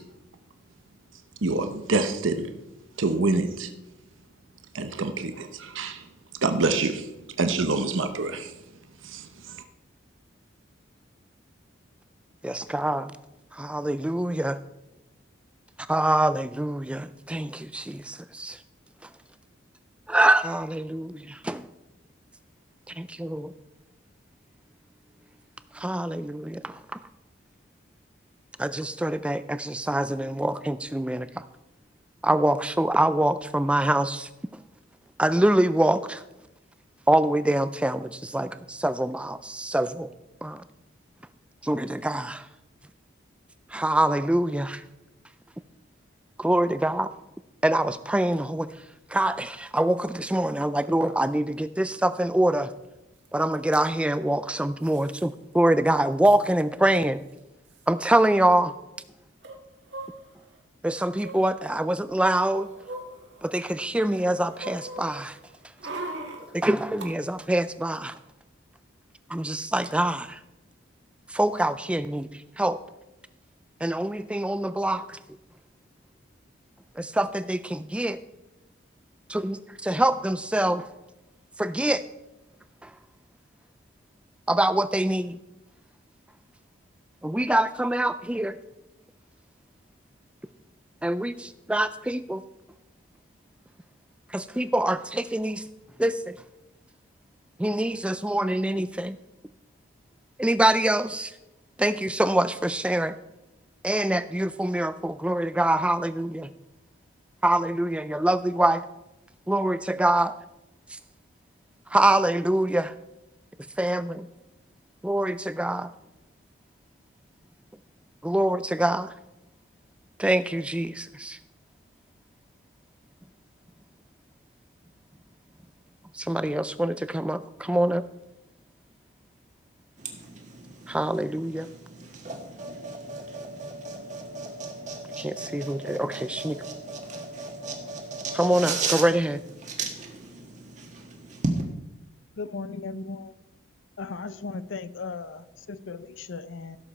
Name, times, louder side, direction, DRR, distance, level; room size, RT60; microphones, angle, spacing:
voice 1, 1.4-2.5 3.0-3.7 4.7-6.0 6.4-7.0 7.4-8.5 9.1-9.2, right 3 dB, 80° right, 9 dB, 0.9 m, -26 dB
voice 2, 12.4-13.1 13.6-14.6 15.9-18.6 20.1-21.7 23.0-23.5 25.8-26.8 28.6-31.3 32.2-34.3 35.2-36.2 37.1-40.1 40.4-40.6 41.6-42.4 43.7-44.8 46.4-47.1 47.6-48.7 49.1-52.7 53.3-57.2 57.9-58.7 60.8-62.7 63.4-65.3 66.5-68.1 69.3-70.4 71.3-72.3 72.6-72.8 73.8-75.2 77.0-78.2 79.3-80.9 81.6-82.0 84.5-85.4 87.2-88.5 91.0-92.4 94.3-95.6 96.0-96.2 97.6-99.2 100.4-101.3 101.8-103.1 103.8-106.5 107.4-108.8 109.5-110.4 111.9-112.9 113.8-114.2 115.0-115.9 118.2-119.1 120.2-121.4 126.1-128.0 130.9-131.7 135.2-136.6 138.3-139.4, right 1 dB, 5° right, 13 dB, 0.3 m, -25 dB
sound 1, 53.2-53.3 53.5-53.8 54.8-55.3 55.6-55.7 55.9-56.5 57.3-57.4 57.6-57.8 59.4-60.6 61.1-61.5 62.1-63.8 64.2-67.1 67.4-67.5, right 2 dB, 65° right, 1.8 m, -40 dB
Receipt Printing, 130.0-141.6, right 3 dB, 35° right, 1.3 m, -35 dB
voice 3, 142.4-143.3 144.0-146.8, left 4 dB, 70° left, 15 dB, 0.6 m, -36 dB
16.0 x 7.2 x 4.3 m, 0.95 s
head